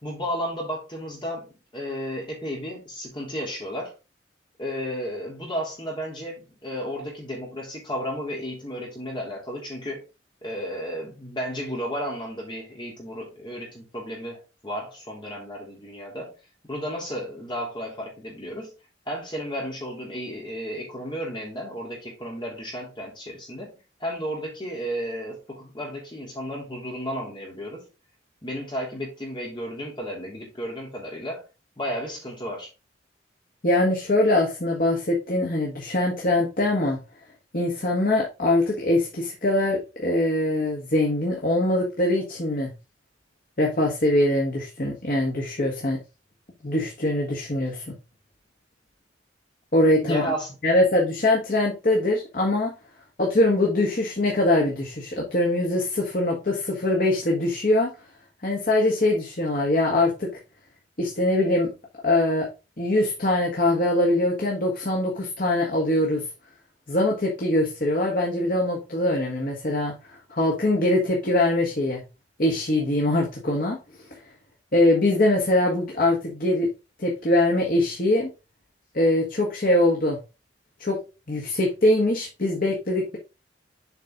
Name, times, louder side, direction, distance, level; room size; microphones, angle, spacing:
voice 1, 0.0-3.9 4.6-10.0 10.4-16.3 16.7-18.7 19.1-23.7 24.0-27.8 28.4-31.4 31.8-32.7 50.0-50.5, equal, 25° left, 3.2 m, -33 dB
voice 2, 33.6-37.0 37.5-42.7 43.6-46.0 46.6-48.0 49.7-50.2 50.6-52.7 53.2-57.9 58.4-60.3 61.0-61.7 62.0-62.5 62.8-66.2 66.9-72.0 72.4-73.8 74.1-74.2 74.7-76.7 77.0-78.3 78.9-80.2 80.8-81.0 81.3-83.2, left 1 dB, 45° left, 1.6 m, -22 dB
7.4 x 5.2 x 3.9 m
head